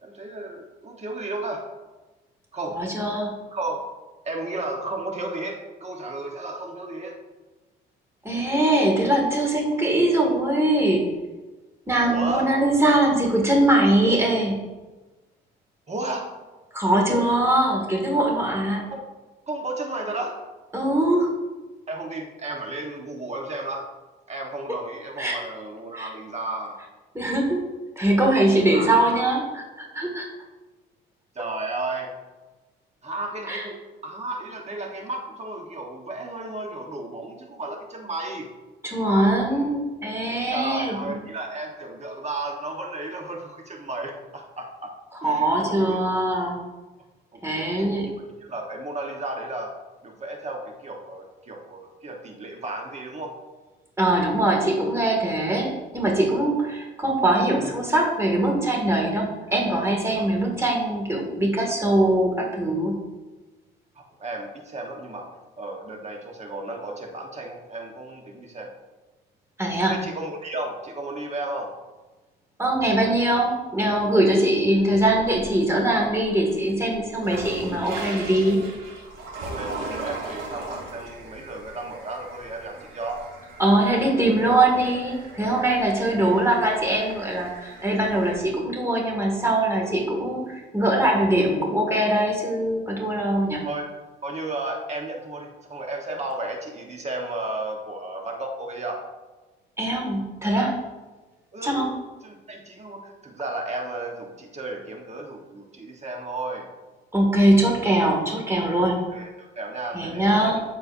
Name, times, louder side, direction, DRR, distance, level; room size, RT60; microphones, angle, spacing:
voice 1, 0.0-1.7 2.5-2.8 3.5-3.8 4.2-7.2 12.1-12.5 15.9-16.3 18.9-19.1 19.5-20.4 21.9-23.9 24.3-26.8 28.5-29.3 31.3-32.1 33.0-38.5 40.5-44.9 45.2-46.0 47.3-47.9 48.4-49.7 50.0-53.3 60.1-60.3 63.9-65.3 65.6-68.7 69.9-71.7 74.7-74.8 79.4-83.2 86.2-86.3 93.6-93.9 94.2-99.0 101.5-101.9 102.2-106.7 109.1-110.6, right 2 dB, 35° right, 1 dB, 1.3 m, -33 dB
voice 2, 2.7-3.3 8.2-11.0 11.9-14.6 16.7-18.8 20.7-21.3 25.2-25.4 25.9-26.1 27.1-27.6 28.0-30.3 33.5-33.7 38.8-41.0 45.2-46.6 47.4-48.1 54.0-63.0 69.6-69.9 72.6-78.6 83.6-93.6 99.8-100.8 101.6-101.9 107.1-109.0 109.9-110.6, right 1 dB, 15° right, -1 dB, 2.1 m, -22 dB
sound 1, 74.7-75.7 76.1-88.4, right 2 dB, 70° right, 2.4 m, -38 dB
13.0 x 4.4 x 2.7 m, 1.2 s
cardioid pair, 90°, 20 cm